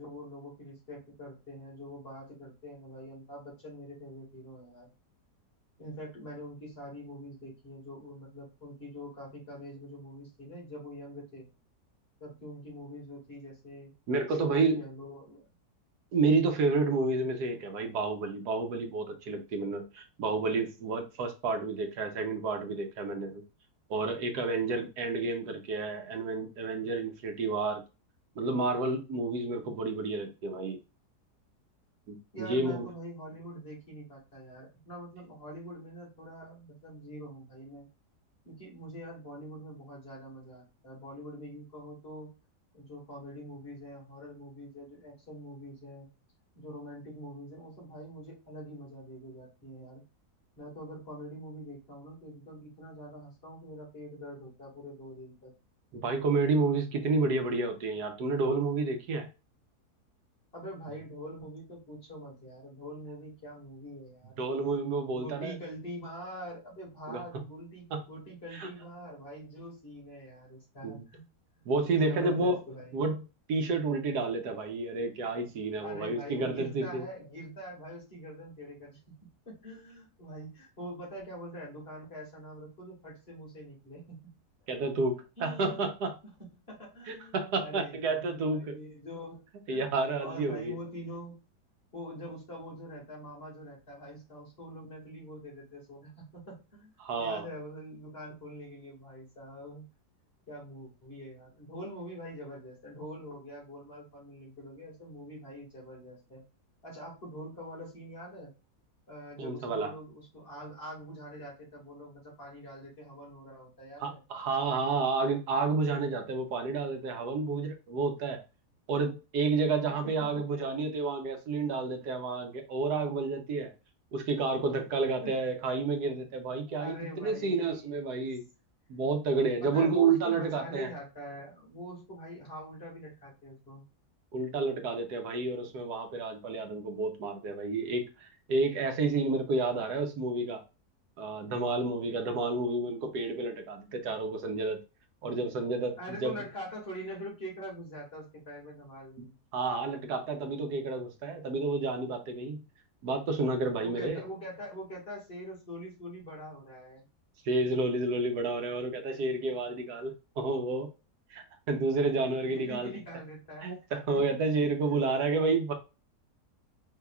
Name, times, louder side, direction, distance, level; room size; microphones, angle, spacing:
voice 1, 0.0-4.9 5.8-11.5 12.2-13.9 14.3-15.5 32.3-37.9 38.5-42.3 42.7-46.1 46.5-50.0 50.6-55.5 60.5-64.4 65.1-71.2 71.6-71.7 72.0-73.1 75.8-84.3 85.4-85.8 86.4-89.9 90.2-91.4 91.9-96.9 97.2-99.8 100.5-106.4 106.8-108.5 109.1-114.2 120.3-120.4 125.2-125.4 126.8-128.2 129.6-133.8 146.0-149.4 153.8-157.0 162.1-163.8 164.1-164.2 164.8-165.0, equal, 40° left, 2.0 m, -44 dB
voice 2, 14.1-14.8 16.1-23.4 23.9-27.8 28.4-30.8 32.1-32.9 55.9-59.3 64.4-65.5 67.1-67.2 67.9-68.0 68.5-68.7 70.8-71.0 71.6-72.6 72.9-73.2 73.5-77.0 84.7-86.2 87.1-88.8 89.7-90.7 97.0-97.5 109.4-109.9 114.0-118.4 118.9-123.7 124.1-128.4 128.9-130.9 134.3-140.6 141.2-144.8 145.2-146.4 149.2-149.3 149.5-152.6 153.0-154.2 157.4-160.9 161.3-162.9 163.6-165.7, right 3 dB, 75° right, 1.3 m, -30 dB
4.8 x 3.4 x 2.3 m
omnidirectional pair, 1.7 m